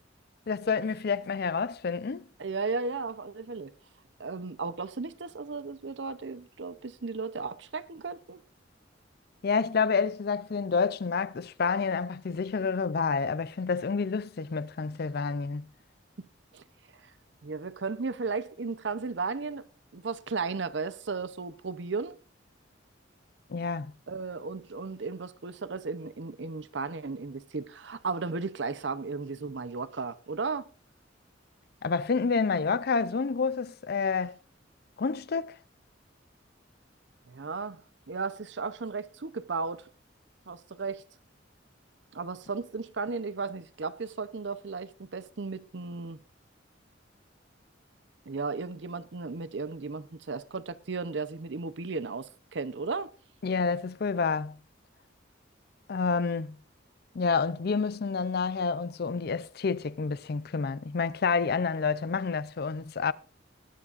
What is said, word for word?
Das sollten wir vielleicht mal herausfinden. Ja, ja, ja, auf alle Fälle. Ähm, aber glaubst du nicht, dass, also, dass wir da, die, da ein bisschen die Leute abschrecken könnten? Ja, ich glaube ehrlich gesagt, für den deutschen Markt ist Spanien einfach die sicherere Wahl. Aber ich finde das irgendwie lustig mit Transsilvanien. Ja, wir könnten ja vielleicht in Transsilvanien was Kleineres äh, so probieren Ja, äh, und, und in was Größeres in, in, in Spanien investieren. Aber dann würde ich gleich sagen, irgendwie so Mallorca, oder? aber finden wir in Mallorca so ein großes äh, Grundstück? Ja, ja, es ist auch schon recht zugebaut. Hast du recht. Aber sonst in Spanien, ich weiß nicht, ich glaube, wir sollten da vielleicht am besten mit einem, ja, irgendjemanden, mit irgendjemandem zuerst kontaktieren, der sich mit Immobilien auskennt, oder? Ja, das ist wohl wahr. Ähm, ja, und wir müssen dann nachher uns so um die Ästhetik ein bisschen kümmern. Ich meine, klar, die anderen Leute machen das für uns ab.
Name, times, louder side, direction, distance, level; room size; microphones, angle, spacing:
voice 1, 0.5-2.3 9.4-15.7 23.5-23.9 31.8-34.3 35.0-35.5 53.4-54.6 55.9-56.6 57.1-63.1, left 5 dB, 55° left, 0.5 m, -28 dB
voice 2, 2.4-3.7 4.2-8.4 16.2-16.3 16.5-16.6 17.4-19.6 19.9-22.2 24.1-30.7 37.3-37.8 38.1-39.9 40.5-41.0 42.1-46.2 48.3-53.1, right 4 dB, 65° right, 0.7 m, -35 dB
19.5 x 9.8 x 2.5 m
head